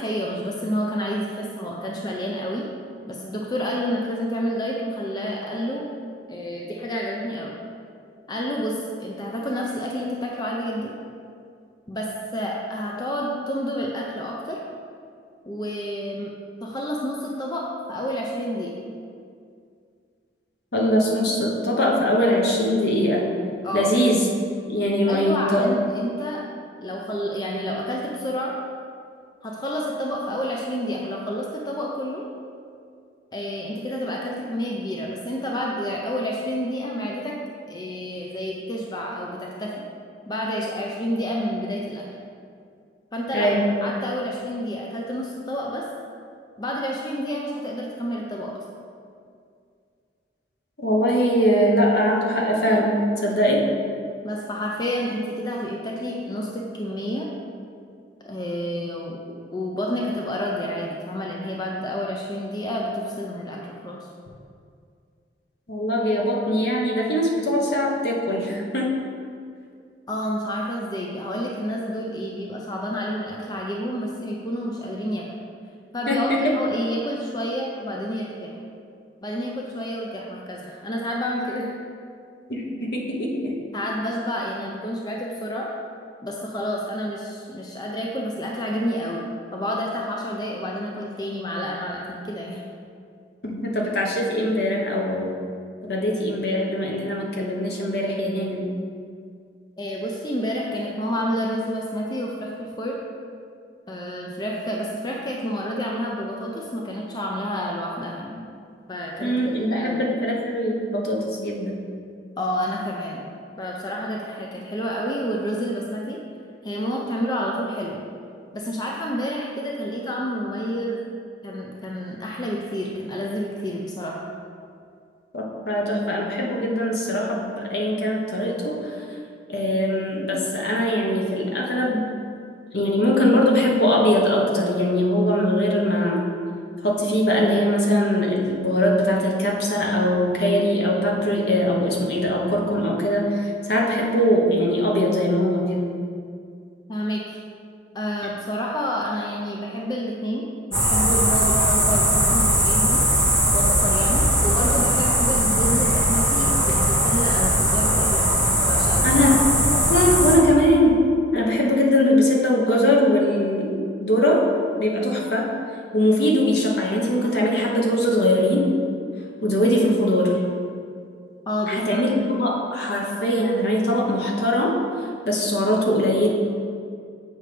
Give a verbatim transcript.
صحيه، مش بس ان هو كان عايز يخس، هو ما كانش مليان قوي، بس الدكتور قال له انك لازم تعمل دايت، وخلاه قال له آه، دي حاجه عجبتني قوي. قال له بص انت هتاكل نفس الاكل اللي انت بتاكله عادي جدا، بس هتقعد تمضغ الاكل اكتر وتخلص نص الطبق في اول عشرين دقيقه. خلص نص الطبق في أول عشرين دقيقة، اه لذيذ يعني ما ايوه، عشان يط... انت لو خل... يعني لو اكلت بسرعه هتخلص الطبق في اول عشرين دقيقه، لو خلصت الطبق كله آه انت كده هتبقى اكلت كميه كبيره، بس انت بعد اول عشرين دقيقه معدتك آه زي بتشبع او بتكتفي بعد عشرين دقيقه من بدايه الاكل. فانت لو أيوة قعدت اول عشرين دقيقه اكلت نص الطبق بس، بعد ال عشرين دقيقه مش هتقدر تكمل الطبق اصلا. والله، لا عنده حق فعلا، تصدقي. بس فحرفيا انت كده هتبقي بتاكلي نص الكميه آه وبطنك هتبقى راضيه عادي، فاهمه؟ لان هي بعد اول عشرين دقيقه بتفصل من الاكل خلاص. والله يا بطني، يعني ده في ناس بتقعد ساعة بتاكل. اه مش عارفه ازاي، هقولك الناس دول ايه بيبقى صعبان عليهم الاكل عاجبهم بس بيكونوا مش قادرين ياكلوا، فبيقعد اللي هو ايه ياكل شويه وبعدين يرتاح، بعدين ياكل شويه ويرتاح، وهكذا. انا ساعات بعمل كده، ساعات بشبع يعني ما بكونش بعت بسرعه، بس خلاص انا مش مش قادره اكل، بس الاكل عاجبني قوي، فبقعد افتح عشر دقايق وبعدين اكل تاني معلقه معلقتين كده يعني. طب اتعشيتي ايه امبارح او غديتي ايه امبارح، بما اننا ما اتكلمناش امبارح يا هاني؟ إيه بصي، امبارح كانت ماما عامله رز بسمتي وفراخ في الفرن. آه فراخ، بس الفراخ كانت المره دي عاملاها ببطاطس، ما كانتش عاملاها لوحدها، فكانت امم لذيذه بحب قوي. الفراخ البطاطس جدا. اه انا كمان، فبصراحه كانت كانت حلوه قوي. والرز البسمتي هي ماما بتعمله على طول حلو، بس مش عارفه امبارح كده كان ليه طعم مميز، كان كان احلى بكتير، كان ألذ بكتير بصراحه. تحفة، أنا بحبه جدا الصراحة أيا كانت طريقته. أم، بس أنا يعني في الأغلب يعني ممكن برضو بحبه أبيض أكتر، يعني هو من غير ما تحطي فيه بقى اللي هي مثلا البهارات بتاعة الكبسة أو كاري أو بابري أو اسمه ايه ده أو كركم أو كده. ساعات بحبه يعني أبيض زي ما هو كده. فهماكي. آه بصراحه انا يعني بحب الاتنين، بحبه اللي هو بالصلصه والطماطم والحاجات دي واكتر يعني، وبرضه بحب الرز البسمتي بالبسله او بالجزر، بعشقه. أنا مم، وأنا كمان أنا بحبه جدا بالبسلة والجزر والذرة، بيبقى تحفة ومفيد وبيشبع. يعني انت ممكن تعملي حبة رز صغيرين وتزودي في الخضار، اه بالظبط. هتعملي طبق، حرفيا هتعملي طبق محترم بس سعراته قليلة.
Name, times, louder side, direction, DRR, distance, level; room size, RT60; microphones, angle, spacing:
voice 1, 0.0-2.7 3.1-5.8 6.3-7.6 8.3-10.9 11.9-14.6 15.5-16.3 16.6-18.7 23.6-23.9 25.1-26.4 26.8-28.5 29.4-32.2 33.3-37.4 37.7-39.9 40.3-42.0 43.1-45.8 46.6-48.5 54.2-57.3 58.2-59.2 59.5-64.0 70.1-75.2 75.9-78.6 79.2-81.7 83.7-85.7 86.2-92.6 99.8-103.0 103.9-108.4 108.9-110.0 112.4-113.3 113.6-116.2 116.6-118.0 118.5-121.1 121.4-124.3 146.9-147.4 147.9-150.5 150.7-153.0 153.5-159.1 171.5-172.0, equal, 25° left, -1 dB, 0.5 m, -29 dB
voice 2, 20.7-23.3 23.7-24.2 24.7-25.7 43.3-43.7 50.8-53.6 65.7-68.9 76.1-76.4 82.5-83.6 93.4-95.3 95.9-98.6 109.2-111.8 125.3-129.0 129.5-132.1 132.7-136.2 136.8-145.8 159.0-159.4 159.9-161.0 161.3-164.4 164.8-165.5 165.9-168.7 169.4-170.4 171.7-174.7 175.2-176.3, left 1 dB, 65° left, -1 dB, 1.0 m, -21 dB
sound 1, 150.7-160.4, equal, 5° left, 1.1 m, -19 dB
7.6 x 5.4 x 3.3 m, 2.3 s
head